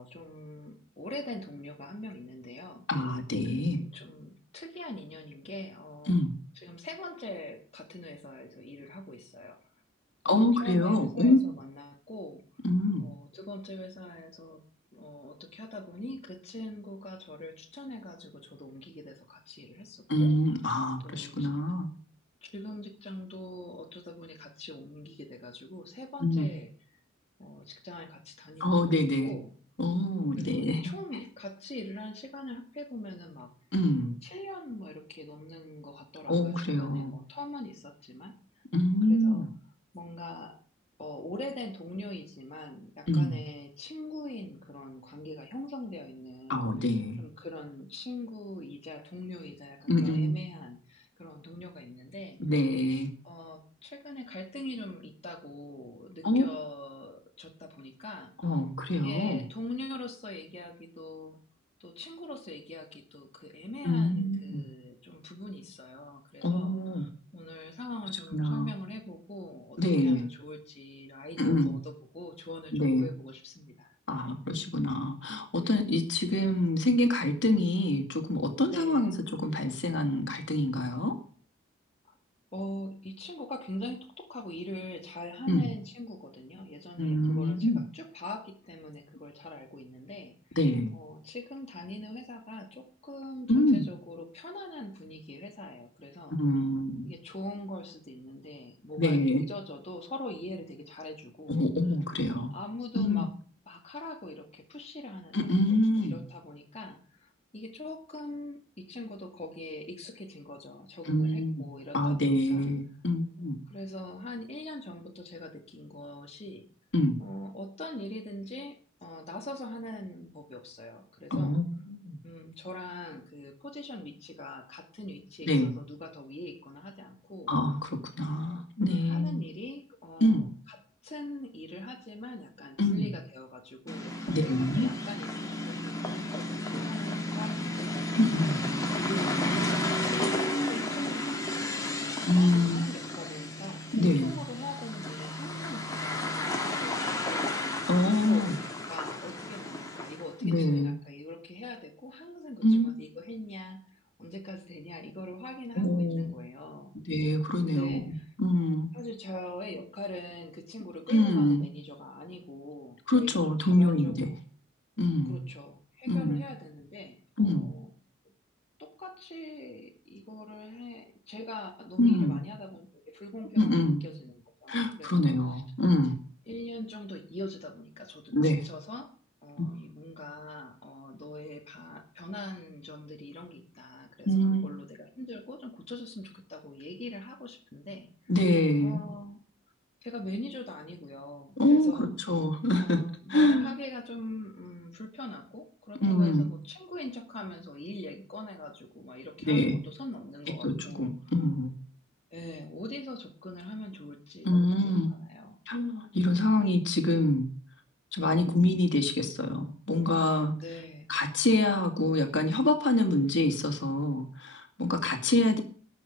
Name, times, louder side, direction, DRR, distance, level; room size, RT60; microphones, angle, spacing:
voice 1, 0.0-2.9 3.5-6.1 6.6-9.6 10.3-12.4 13.0-14.6 14.9-20.7 21.0-21.5 22.4-26.7 27.4-29.5 30.4-33.5 33.9-38.4 39.1-39.4 39.9-40.6 41.0-46.7 47.2-52.4 53.2-58.6 58.9-61.4 61.8-73.9 78.7-79.2 82.5-90.4 90.9-96.4 97.0-101.7 102.5-103.3 103.7-112.7 113.7-116.7 117.2-121.6 122.2-127.5 128.2-128.6 129.1-138.0 139.0-141.4 142.0-147.5 148.1-156.9 157.6-158.3 158.9-164.1 165.3-167.9 168.8-175.6 176.5-179.1 179.4-188.1 188.8-189.4 190.0-192.4 192.7-201.4 202.3-205.6 210.5-211.1, left 1 dB, 35° left, 2 dB, 1.9 m, -42 dB
voice 2, 2.9-3.8 6.1-6.3 10.2-11.4 12.6-13.1 20.1-21.9 26.2-26.5 28.6-29.3 29.8-30.9 33.7-34.1 36.3-37.2 38.7-39.5 43.1-43.4 46.5-47.2 49.9-50.3 52.4-53.1 56.2-56.5 58.4-59.4 63.8-64.6 66.4-67.0 68.3-68.7 69.8-70.2 71.4-71.8 72.7-73.1 74.1-79.1 79.4-81.1 85.5-85.7 87.0-87.8 90.6-90.9 93.5-93.9 96.3-97.1 99.0-99.4 101.5-102.5 103.0-103.2 105.3-106.2 111.1-111.7 111.9-113.6 116.9-117.2 121.3-122.2 125.5-125.7 127.5-129.4 130.2-130.4 132.8-133.1 134.3-134.9 138.2-138.6 142.3-142.8 143.9-144.3 147.9-148.6 150.4-150.9 152.6-152.9 155.8-156.3 157.1-158.0 158.4-158.9 161.1-161.7 163.1-164.3 165.0-165.4 166.1-166.4 167.4-167.7 172.0-172.4 173.6-174.0 174.7-176.2 178.3-178.6 184.3-184.6 188.3-189.0 191.6-193.0 193.3-193.7 196.0-196.5 199.5-199.8 200.6-201.7 204.4-205.1 205.7-207.5 208.1-210.5 211.1-215.6, left 1 dB, 65° left, 6 dB, 2.4 m, -26 dB
sound 1, 133.9-150.3, left 1 dB, 15° left, 1.9 m, -33 dB
12.5 x 6.4 x 8.8 m, 0.43 s
head